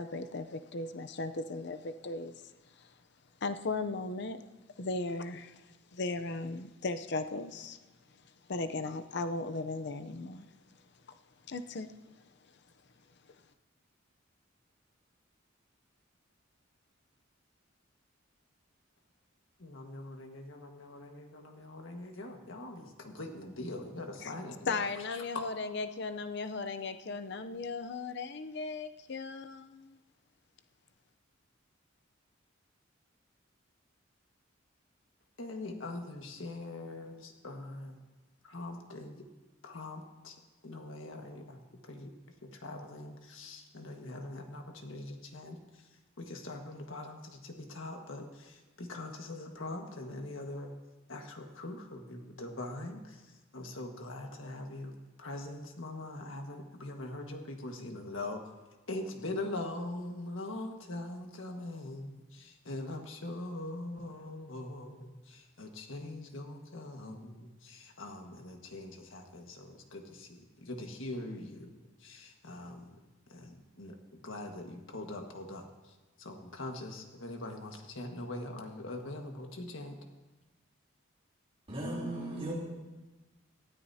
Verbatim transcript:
celebrate their victories. My strength is in their victories. And for a moment, their their um, their struggles. But again, I, I won't live in there anymore. That's it. Y'all be completely deal. You gotta sign it. Sorry, Nam Myoho Renge Kyo, Nam Myoho Renge Kyo, Nam Myoho Renge Kyo. Any other shares or prompted, prompt in a way, or if you're traveling, I know you haven't had an opportunity to chant. We can start from the bottom to the tippy top, but be conscious of the prompt and any other actual proof of your divine. I'm so glad to have you present, Mama. I haven't, we haven't heard your frequency in a long. It's been a long, long time coming, and I'm sure a change gonna come. Um, and a change has happened, so it's good to see, good to hear you. Um, and glad that you pulled up, pulled up. So I'm conscious if anybody wants to chant, no way are you available to chant. Nam yo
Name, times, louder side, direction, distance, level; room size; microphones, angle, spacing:
voice 1, 0.0-2.9 3.4-4.4 4.8-7.8 8.5-10.5 11.5-11.9 12.5-12.6 13.3-13.4 24.2-24.3 24.7-30.0, left 3 dB, 60° left, 0.6 m, -37 dB
voice 2, 19.6-24.8 35.4-38.1 38.4-39.2 39.6-40.4 40.6-42.1 42.4-45.8 46.2-50.7 51.1-53.2 53.5-54.9 55.2-58.4 58.9-71.7 72.0-73.0 73.3-75.9 76.2-80.0, left 2 dB, 80° left, 1.6 m, -42 dB
voice 3, 81.7-82.5, right 1 dB, 30° right, 3.2 m, -36 dB
18.5 x 13.0 x 2.8 m
head